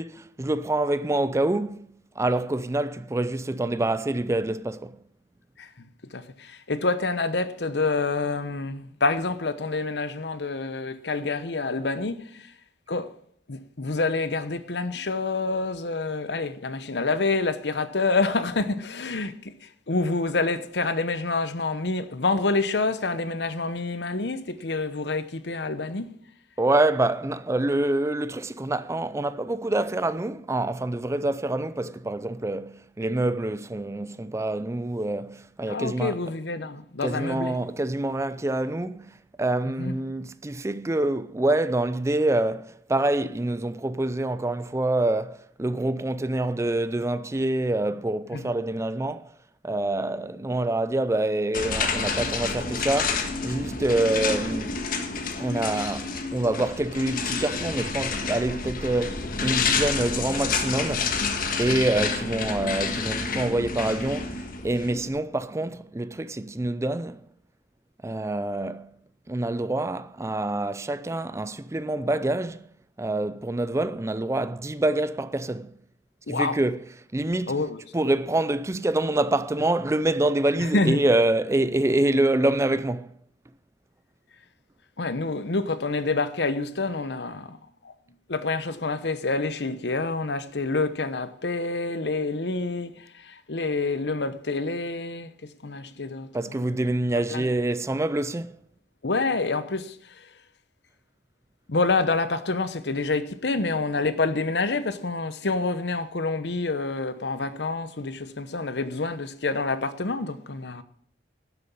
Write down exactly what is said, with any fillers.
je le prends avec moi au cas où, alors qu'au final, tu pourrais juste t'en débarrasser et libérer de l'espace, quoi. Tout à fait. Et toi, tu es un adepte de, euh, par exemple, à ton déménagement de Calgary à Albany, co- vous allez garder plein de choses, euh, allez, la machine à laver, l'aspirateur, ou vous allez faire un déménagement, mi- vendre les choses, faire un déménagement minimaliste et puis euh, vous rééquiper à Albany? Ouais, bah, non, euh, le, le truc, c'est qu'on a, on on n'a pas beaucoup d'affaires à nous, en- enfin de vraies affaires à nous, parce que par exemple, euh, les meubles sont, sont pas à nous, euh, enfin, il y a Ah, ok, quasiment, vous vivez dans, dans un meublé. quasiment, quasiment rien qui est à nous. Mhm. Euh, ce qui fait que, ouais, dans l'idée, euh, pareil, ils nous ont proposé encore une fois euh, le gros conteneur de, de vingt pieds euh, pour, pour faire le déménagement. Euh, nous, on leur a dit, ah, bah, eh, on n'a pas le temps de faire tout ça. Juste, euh, on a, on va avoir quelques petits cartons, mais je pense, allez, peut-être euh, une dizaine euh, grand maximum, et euh, qui vont, euh, qui vont tout envoyer par avion. Et, mais sinon, par contre, le truc, c'est qu'ils nous donnent. Euh, on a le droit à chacun un supplément bagage euh, pour notre vol. On a le droit à dix bagages par personne. Ce qui fait Waouh! que, limite, Ah ouais, je pourrais prendre tout ce qu'il y a dans mon appartement, le mettre dans des valises et, euh, et, et, et le- l'emmener avec moi. Ouais, nous, nous, quand on est débarqué à Houston, on a... la première chose qu'on a fait, c'est aller chez Ikea. On a acheté le canapé, les lits, les... le meuble télé. Qu'est-ce qu'on a acheté d'autre? Parce que vous Plein de- déménagez sans meubles aussi? Ouais, et en plus, bon là, dans l'appartement, c'était déjà équipé, mais on n'allait pas le déménager parce que si on revenait en Colombie euh, pas en vacances ou des choses comme ça, on avait besoin de ce qu'il y a dans l'appartement. Donc on a,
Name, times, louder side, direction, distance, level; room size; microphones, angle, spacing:
voice 1, 0.0-5.0 26.6-36.2 37.0-49.3 49.6-54.8 55.4-61.1 61.6-64.3 64.6-67.2 68.0-69.0 69.3-72.7 73.0-75.7 76.3-76.8 77.1-77.6 77.9-83.1 96.3-98.5, right 2 dB, 15° right, 0.4 m, -26 dB
voice 2, 5.6-12.5 12.9-13.1 13.5-26.1 35.7-37.6 39.7-39.9 48.3-48.5 76.3-76.6 77.5-77.8 80.6-81.0 85.0-87.9 88.3-96.5 97.3-97.5 99.0-100.3 101.7-110.8, left 3 dB, 75° left, 0.9 m, -27 dB
sound 1, 51.5-65.1, left 4 dB, 55° left, 1.5 m, -29 dB
11.5 x 7.7 x 7.0 m
head